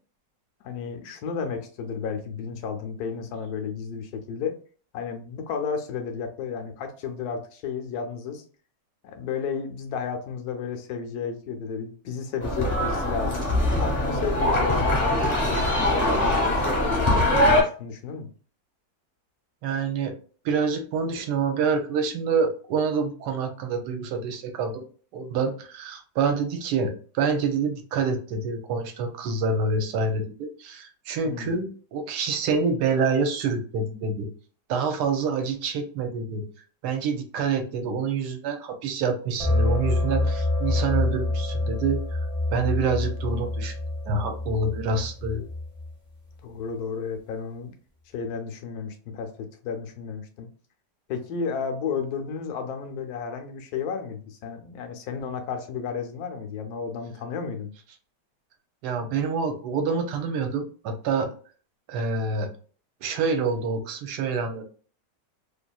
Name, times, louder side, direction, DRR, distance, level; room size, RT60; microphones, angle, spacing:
voice 1, 0.6-4.6 4.9-8.4 9.0-13.5 13.8-18.3 31.2-31.6 46.4-47.7 48.1-50.5 51.1-57.7, left 6 dB, 70° left, 5 dB, 1.0 m, -33 dB
sound 1, 12.4-17.6, left 1 dB, 30° left, 0.7 m, -22 dB
voice 2, 19.6-20.1 20.4-24.8 25.1-34.3 34.7-36.4 36.8-42.2 42.5-43.8 44.1-45.4 58.8-61.3 61.9-62.5 63.0-64.6, right 4 dB, 75° right, 6 dB, 1.1 m, -27 dB
sound 2, 39.4-45.9, left 2 dB, 25° right, 0.9 m, -27 dB
2.8 x 2.5 x 2.3 m, 0.41 s
omnidirectional pair, 1.9 m